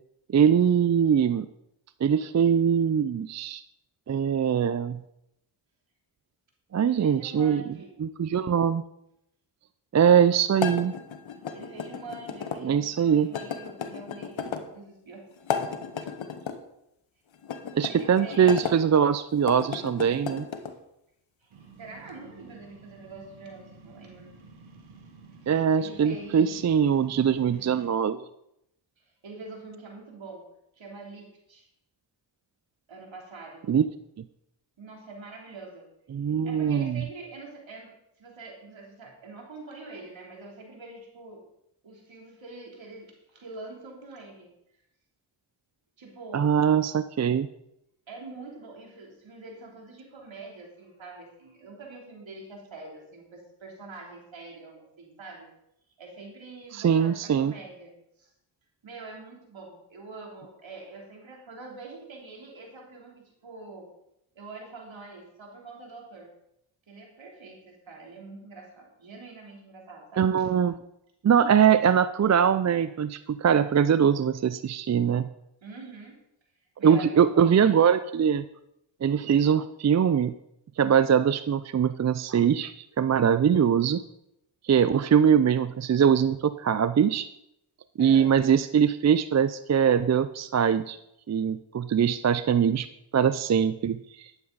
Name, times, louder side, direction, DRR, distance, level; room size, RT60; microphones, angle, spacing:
voice 1, 0.3-1.5 2.0-3.6 4.1-5.0 6.7-7.6 8.0-8.8 9.9-10.9 12.6-13.3 17.7-20.5 25.5-28.3 33.7-33.9 36.1-37.0 46.3-47.5 56.7-57.5 70.2-70.8 71.2-75.3 76.8-78.5 79.0-80.3 80.8-84.0 84.6-87.3 88.0-91.0 91.3-92.9 93.1-94.3, right 8 dB, 35° right, 13 dB, 0.5 m, -22 dB
voice 2, 6.8-7.9 11.5-15.2 17.9-19.0 20.6-20.7 21.4-24.3 25.4-25.5 25.8-26.8 29.0-30.4 30.7-31.7 32.9-33.7 34.8-35.8 36.4-37.9 38.2-41.4 41.8-44.5 46.0-46.5 48.1-55.5 56.0-57.9 58.2-58.3 58.8-63.9 64.3-66.3 66.9-70.3 75.6-76.2 76.8-77.4 88.0-88.3, right 3 dB, 70° right, -1 dB, 3.3 m, -45 dB
sound 1, 10.6-12.6 13.3-14.7 15.4-16.6 17.4-18.8 19.4-20.7, left 6 dB, 70° left, 1.2 m, -34 dB
sound 2, 21.5-27.9, right 5 dB, 85° right, 1.5 m, -50 dB
11.0 x 8.9 x 4.0 m, 0.80 s
supercardioid pair, 40°, 48 cm